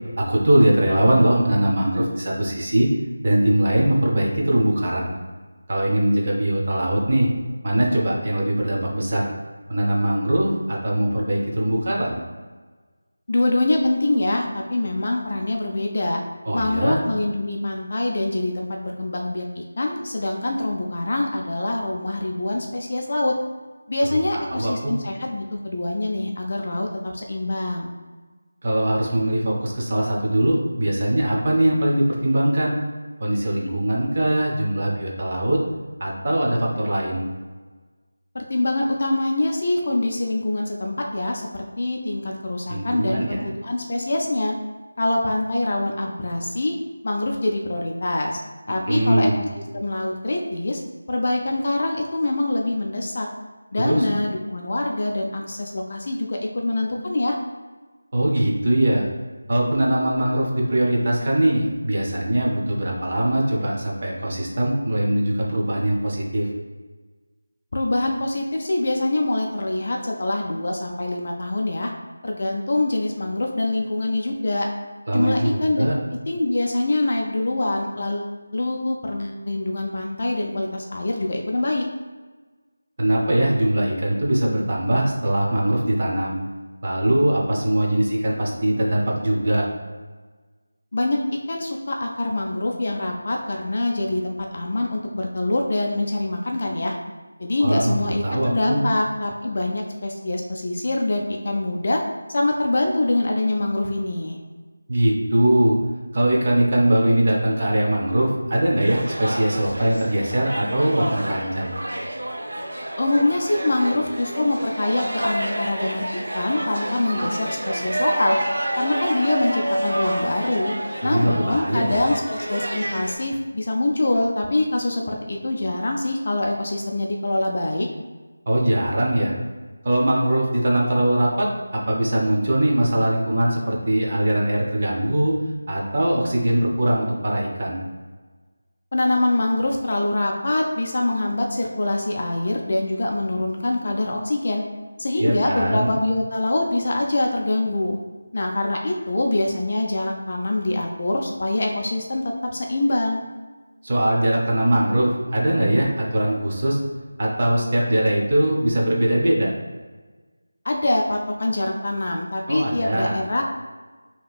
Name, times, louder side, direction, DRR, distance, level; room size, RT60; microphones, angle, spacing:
voice 1, 0.2-2.9 3.2-5.1 5.7-7.3 7.6-9.3 9.7-12.2 16.5-17.0 24.1-24.9 28.6-32.7 33.2-35.6 36.0-37.3 42.7-43.4 48.9-49.4 53.8-54.0 58.1-59.0 59.5-66.5 75.1-75.9 83.0-86.3 86.8-89.7 97.6-98.8 104.9-105.8 106.1-111.7 121.0-122.0 128.5-129.3 129.8-135.4 135.7-137.8 145.2-145.9 153.8-156.8 157.2-159.5 162.5-163.2, right 1 dB, 30° right, -3 dB, 0.6 m, -21 dB
voice 2, 13.3-16.2 16.5-23.3 23.9-27.9 38.3-44.5 45.0-46.7 47.0-48.4 48.7-50.8 51.1-53.3 53.7-57.4 67.7-71.9 72.2-74.7 75.1-75.9 76.3-81.8 90.9-91.2 91.5-97.0 97.4-102.0 102.3-104.4 113.0-116.0 116.3-118.4 118.8-120.7 121.0-127.9 138.9-144.6 145.0-148.0 148.3-153.2 160.6-163.4, left 2 dB, 30° left, 1 dB, 0.3 m, -24 dB
sound 1, 108.8-123.2, right 1 dB, 80° right, 0.6 m, -29 dB
5.0 x 2.8 x 2.4 m, 1.3 s
figure-of-eight pair, 180°, 0 cm